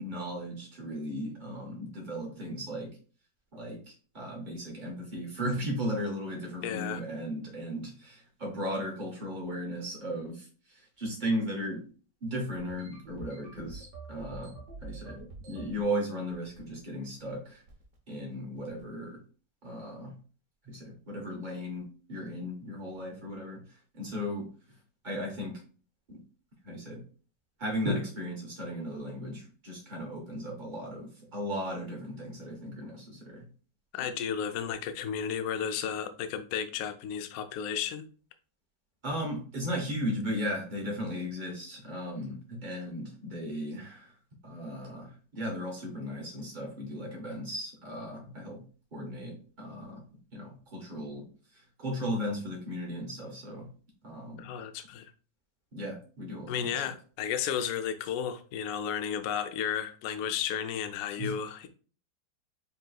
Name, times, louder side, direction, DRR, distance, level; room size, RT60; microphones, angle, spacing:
voice 1, 0.0-3.0 3.5-11.9 12.2-15.2 15.5-17.6 18.1-19.2 19.6-20.1 20.7-23.6 23.9-24.5 25.0-25.6 26.1-26.2 26.6-27.0 27.6-33.5 39.0-44.1 44.4-48.6 48.9-50.0 50.3-51.3 51.8-53.7 54.0-54.5 55.7-56.7 61.2-61.3, equal, 75° right, -1 dB, 0.4 m, -36 dB
voice 2, 6.6-7.0 33.9-38.1 54.4-55.1 56.5-61.7, left 8 dB, 80° left, 8 dB, 0.8 m, -33 dB
sound 1, 12.5-15.8 16.3-16.8 17.1-17.3 17.7-18.0 18.5-18.8, right 2 dB, 55° right, 1.3 m, -46 dB
5.4 x 2.9 x 2.3 m, 0.40 s
omnidirectional pair, 2.0 m